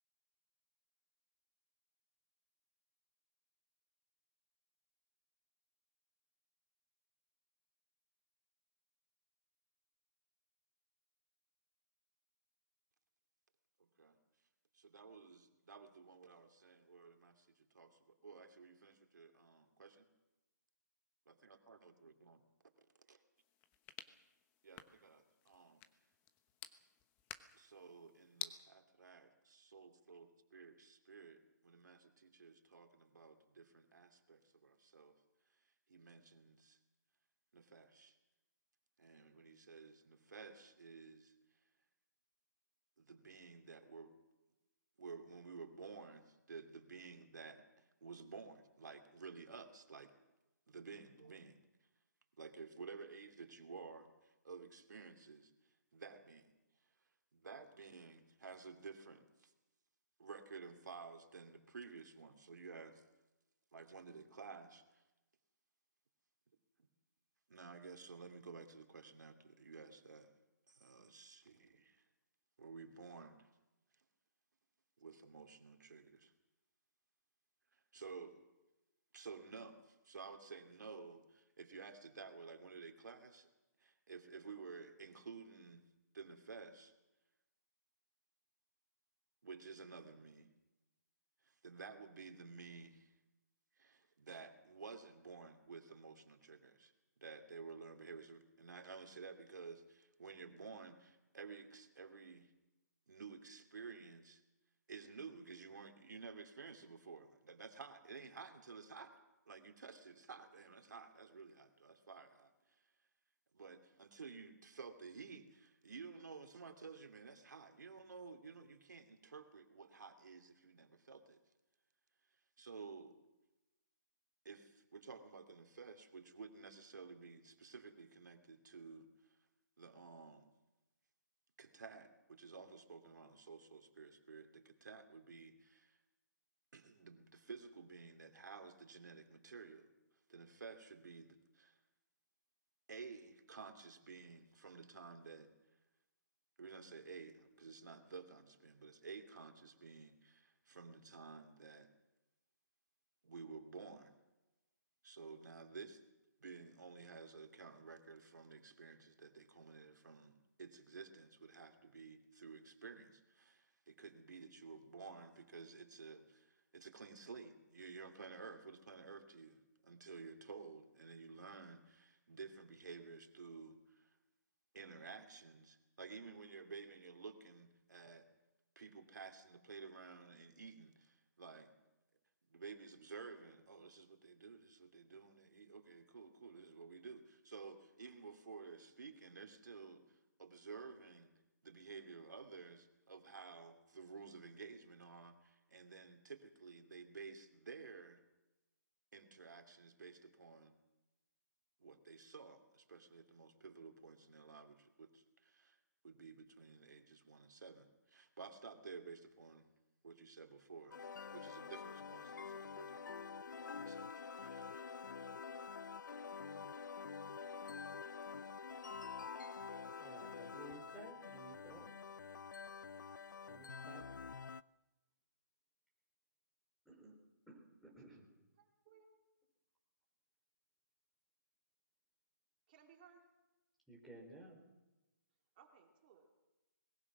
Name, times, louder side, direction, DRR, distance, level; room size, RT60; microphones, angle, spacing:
voice 1, 13.8-14.2 14.7-20.1 21.3-22.4 23.1-23.2 24.6-25.8 27.5-35.1 35.5-36.8 37.5-38.1 39.0-41.3 43.0-44.1 45.0-50.1 50.7-51.6 52.4-56.5 57.3-59.5 60.2-63.0 63.7-65.0 66.8-66.9 67.5-70.3 70.7-72.0 72.6-73.5 75.0-76.3 77.7-78.4 79.1-83.5 83.8-85.9 86.1-86.9 89.4-90.5 91.4-93.1 93.8-96.9 97.2-102.5 103.1-104.4 104.9-112.9 113.5-121.4 122.6-123.1 124.4-129.4 129.8-130.5 131.6-136.0 136.7-139.9 140.3-141.8 142.9-145.5 146.6-151.9 153.2-154.1 155.0-156.0 156.4-174.1 174.7-178.3 178.8-181.7 182.5-191.3 191.6-198.2 199.1-200.7 201.8-205.8 206.0-209.6 210.0-213.1 213.8-215.3, right 5 dB, 70° right, 5 dB, 2.6 m, -53 dB
sound 1, 23.4-28.6, left 9 dB, 15° left, 1.0 m, -53 dB
sound 2, 210.9-224.6, left 5 dB, 80° left, 0.7 m, -48 dB
voice 2, 220.0-221.9 223.4-224.0 226.8-227.1 227.5-228.3 233.9-234.6, right 2 dB, ahead, -6 dB, 4.8 m, -56 dB
voice 3, 228.6-229.1 232.7-233.2 235.5-236.4, right 7 dB, 30° right, 2 dB, 3.2 m, -64 dB
24.0 x 21.0 x 6.1 m, 1.0 s
hypercardioid pair, 160°, 10 cm